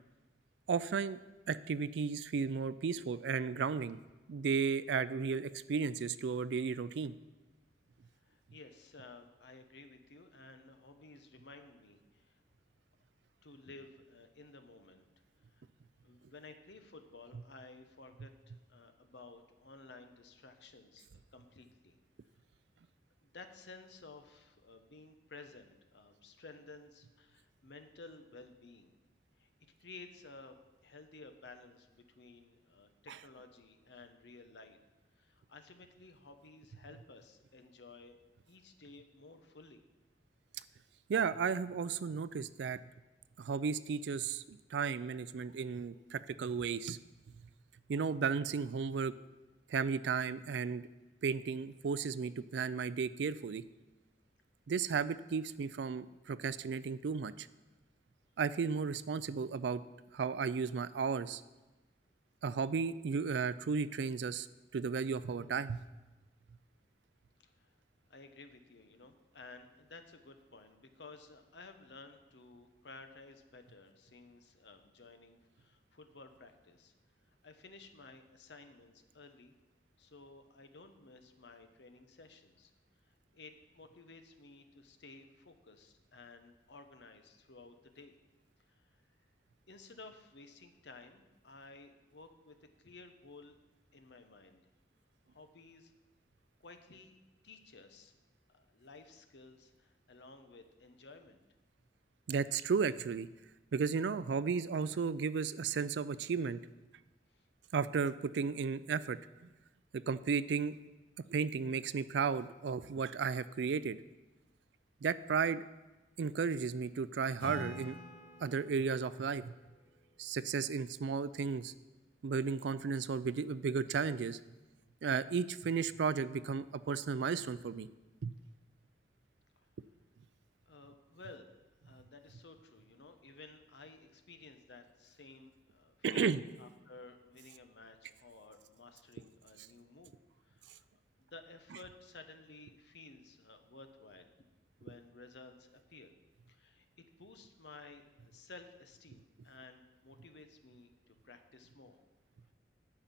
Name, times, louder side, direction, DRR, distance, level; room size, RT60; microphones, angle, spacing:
voice 1, 0.7-1.2 1.5-4.0 4.3-7.2 33.1-33.2 41.1-42.8 43.4-47.0 47.9-49.1 49.7-50.9 51.2-53.6 54.7-57.5 58.4-59.8 60.1-61.4 62.4-64.5 64.7-65.8 102.3-103.3 103.7-106.6 107.7-109.2 110.1-110.8 111.3-114.0 115.0-115.6 116.2-118.0 118.4-119.5 120.2-121.7 122.2-124.4 125.0-127.9 128.2-128.3 136.0-136.4 139.6-139.7, right 5 dB, 85° right, 16 dB, 0.4 m, -34 dB
voice 2, 8.2-12.4 13.4-15.1 15.5-15.6 16.0-22.0 23.2-28.9 29.4-29.5 29.8-34.8 35.2-38.2 38.5-39.8 67.4-67.7 68.1-76.9 77.4-79.5 80.0-82.7 83.3-88.2 89.7-93.6 93.9-94.6 95.3-95.9 96.6-98.1 98.5-101.4 130.7-131.5 131.8-140.1 140.4-140.9 141.2-144.3 144.8-146.1 146.5-152.0, left 3 dB, 80° left, 8 dB, 0.9 m, -55 dB
Acoustic guitar / Strum, 117.4-120.8, left 2 dB, 50° left, 3.7 m, -49 dB
9.0 x 5.7 x 7.3 m, 1.1 s
head